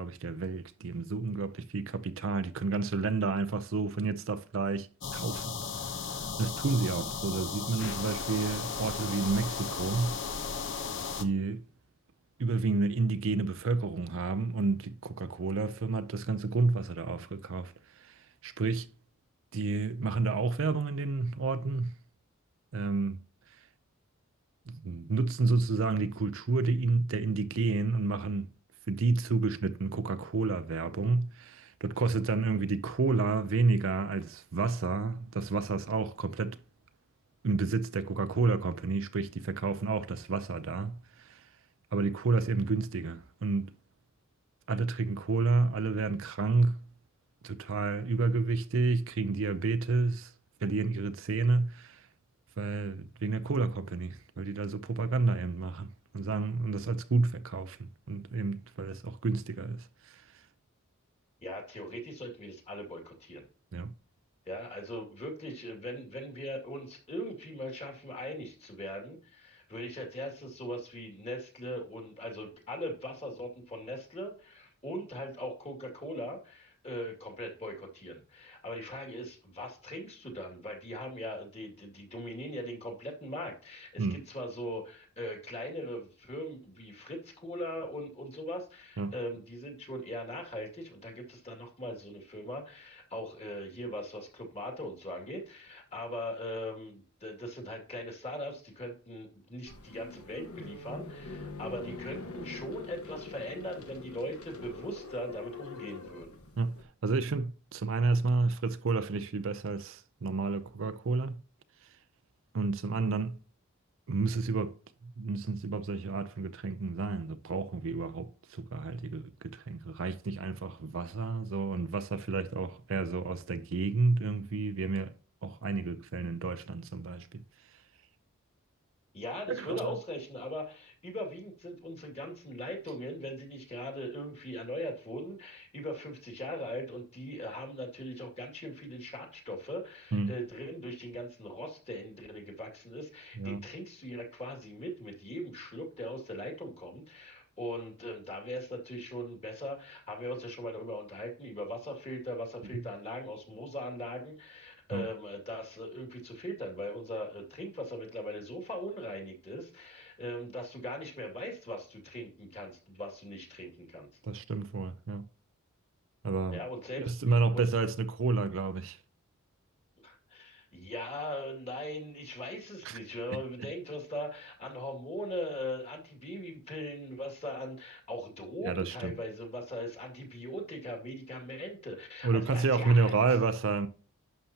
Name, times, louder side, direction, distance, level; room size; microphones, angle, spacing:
voice 1, 0.0-10.2 11.2-11.6 12.4-18.9 19.5-21.9 22.7-23.2 24.7-28.5 28.9-36.6 37.4-41.5 41.9-43.7 44.7-46.8 47.4-50.3 50.6-52.1 52.6-60.4 63.7-63.9 84.0-84.2 89.0-89.1 106.6-106.8 107.0-111.4 112.5-113.4 114.1-125.1 125.4-127.4 129.5-130.0 140.1-140.3 143.4-143.6 154.9-155.1 164.2-165.2 166.2-166.6 167.0-169.0 172.8-173.0 178.6-179.2 182.2-183.9, right 4 dB, 60° right, 0.5 m, -30 dB
sound 1, 5.0-11.2, left 5 dB, 55° left, 0.8 m, -36 dB
voice 2, 61.4-63.5 64.5-106.4 129.1-164.1 166.5-167.6 170.0-183.4, equal, 30° left, 2.2 m, -40 dB
sound 2, 99.7-106.8, left 3 dB, 90° left, 1.4 m, -44 dB
11.0 x 6.6 x 2.8 m
head